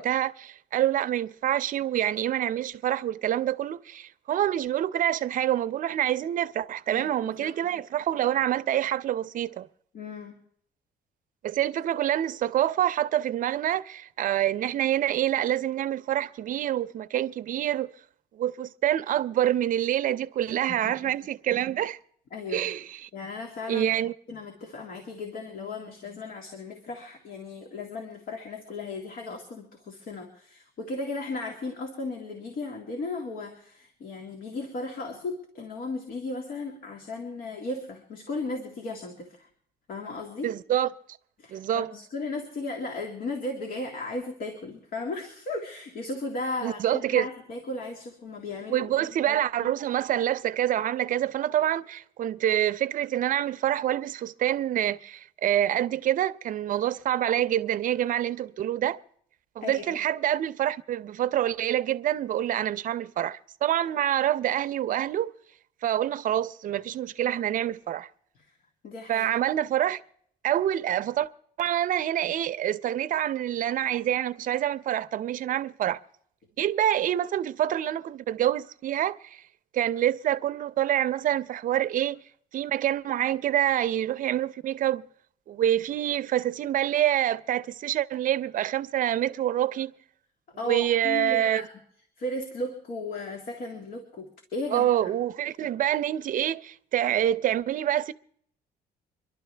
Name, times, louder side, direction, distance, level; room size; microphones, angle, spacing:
voice 1, 0.0-9.7 11.4-17.9 18.4-22.0 22.5-22.8 23.7-24.1 40.4-40.9 41.5-41.9 46.6-47.3 48.7-59.0 59.6-65.3 65.8-68.1 69.1-70.0 70.4-71.3 71.6-76.0 76.6-79.4 79.7-82.2 82.5-85.0 85.5-89.9 90.7-91.6 94.7-98.1, right 11 dB, 50° right, 0.6 m, -26 dB
voice 2, 6.9-7.6 9.9-10.4 20.7-21.2 22.3-22.7 23.1-23.9 24.3-39.5 39.9-40.5 41.4-48.9 49.3-49.7 59.6-60.0 68.8-69.3 90.5-91.7 92.2-95.1, left 2 dB, 60° left, 2.2 m, -36 dB
25.5 x 11.5 x 3.4 m
cardioid pair, 110°, 17 cm